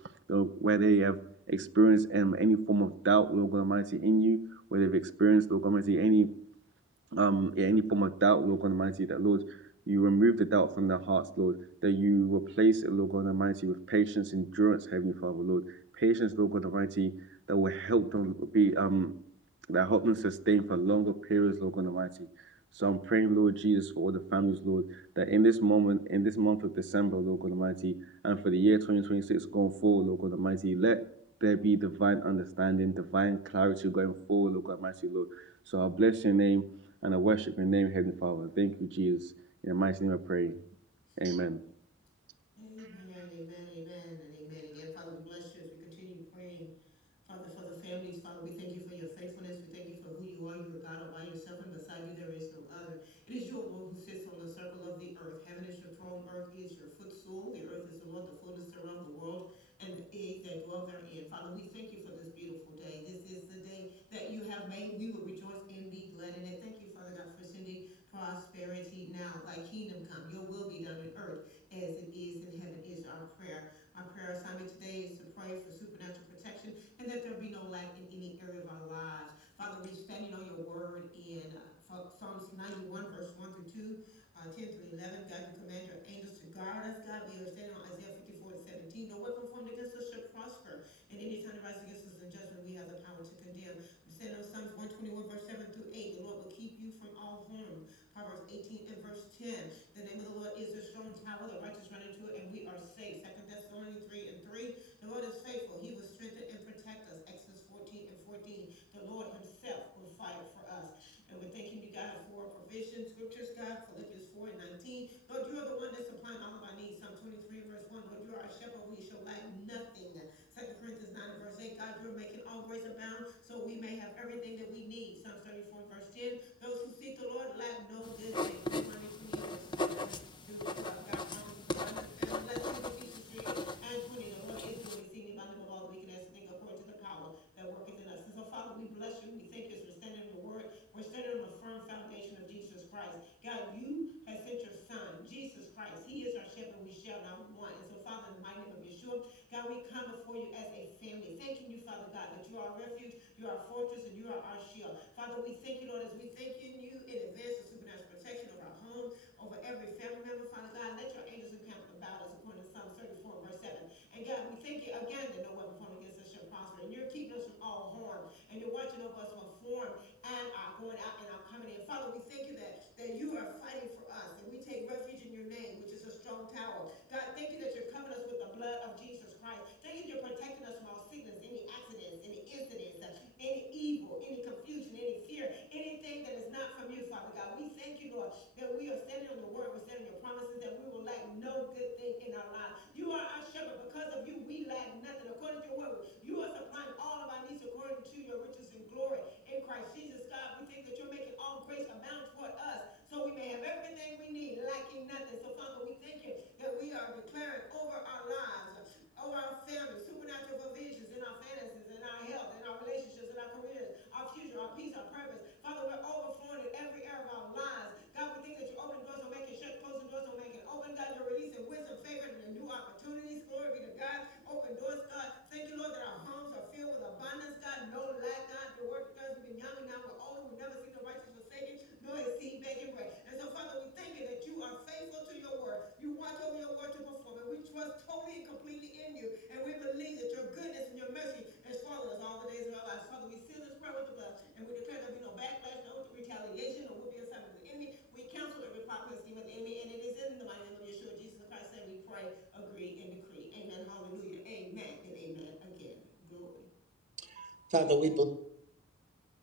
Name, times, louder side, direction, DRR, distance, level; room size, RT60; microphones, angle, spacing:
voice 1, 0.3-1.2 1.5-4.4 4.7-6.3 7.1-9.4 9.9-11.5 11.8-15.6 16.0-17.1 17.5-19.1 19.7-22.1 22.8-27.9 28.2-31.0 31.4-36.6 37.0-39.2 39.6-40.6 41.2-41.6, right 3 dB, 60° right, 12 dB, 0.7 m, -27 dB
voice 2, 42.6-46.7 47.3-256.7, left 1 dB, 40° left, 1 dB, 7.1 m, -45 dB
sound 1, 128.0-135.0, left 1 dB, 25° left, 0.9 m, -40 dB
voice 3, 257.2-258.2, right 1 dB, 40° right, 8 dB, 1.4 m, -30 dB
16.5 x 8.0 x 7.3 m, 0.65 s
head